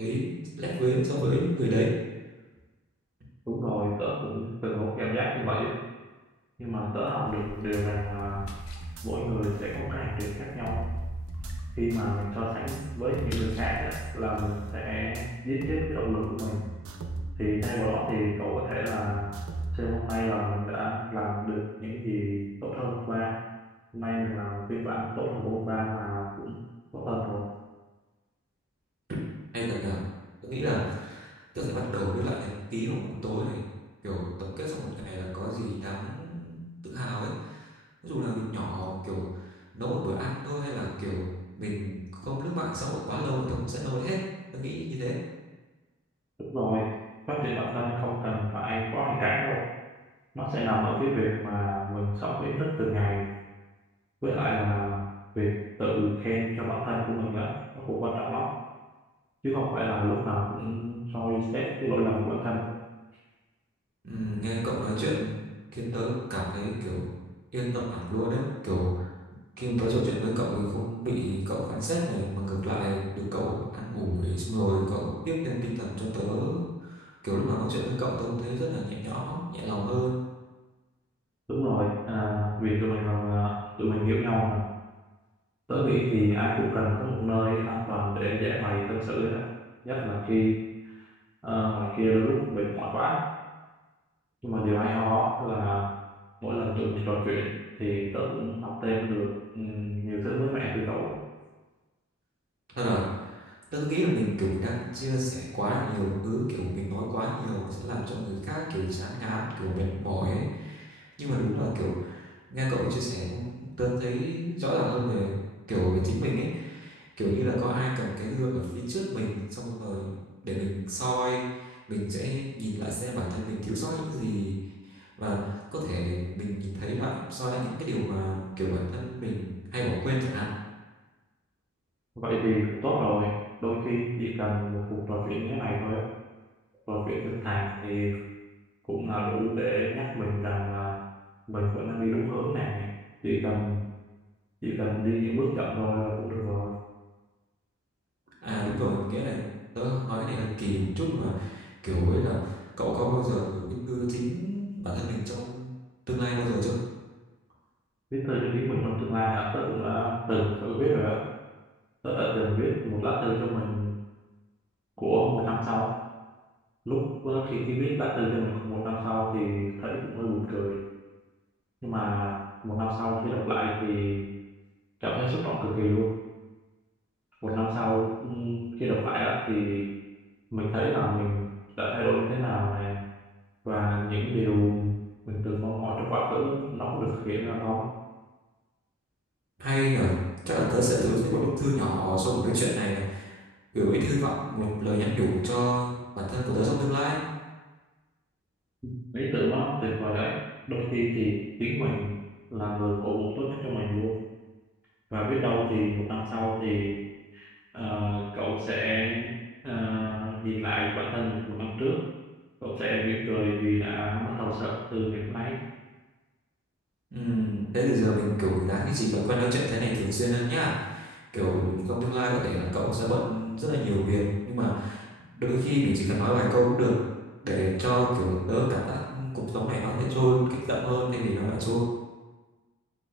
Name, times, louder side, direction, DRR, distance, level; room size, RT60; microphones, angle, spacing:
voice 1, 0.0-1.9 29.5-30.0 30.4-33.6 34.0-37.7 38.0-39.3 39.7-41.3 41.6-44.2 44.5-45.2 64.0-67.2 67.5-69.1 69.6-80.1 102.8-115.3 115.7-120.1 120.4-124.5 124.9-130.5 148.4-149.4 149.7-155.7 156.1-156.8 189.6-190.2 190.5-193.4 193.7-197.2 217.1-225.1 225.3-227.1 227.4-231.8, equal, 40° right, -4 dB, 0.7 m, -29 dB
voice 2, 3.5-5.8 6.6-8.5 9.0-10.8 11.8-16.6 17.4-19.3 19.7-23.4 23.9-26.6 26.9-27.5 46.5-46.9 47.3-49.6 50.3-53.2 54.2-55.1 55.3-58.5 59.4-62.8 81.5-84.6 85.7-89.4 89.8-90.6 91.4-93.2 94.4-95.9 96.4-101.2 132.2-136.0 136.9-138.2 138.9-141.0 141.5-142.9 143.2-143.8 144.6-146.7 158.1-161.2 162.0-164.0 165.0-165.9 166.9-170.8 171.8-174.2 175.0-176.1 177.4-179.9 180.5-181.5 181.8-183.0 183.6-185.0 185.3-187.9 198.8-200.3 200.7-202.2 202.5-204.2 205.1-207.0 207.3-207.5 207.7-209.3 209.6-212.0 212.6-215.5, equal, 5° right, -9 dB, 0.4 m, -29 dB
sound 1, 7.3-15.1, left 1 dB, 75° left, 0.4 m, -44 dB
sound 2, 7.7-20.2, right 2 dB, 80° right, 0.3 m, -38 dB
3.2 x 2.0 x 4.0 m, 1.2 s
head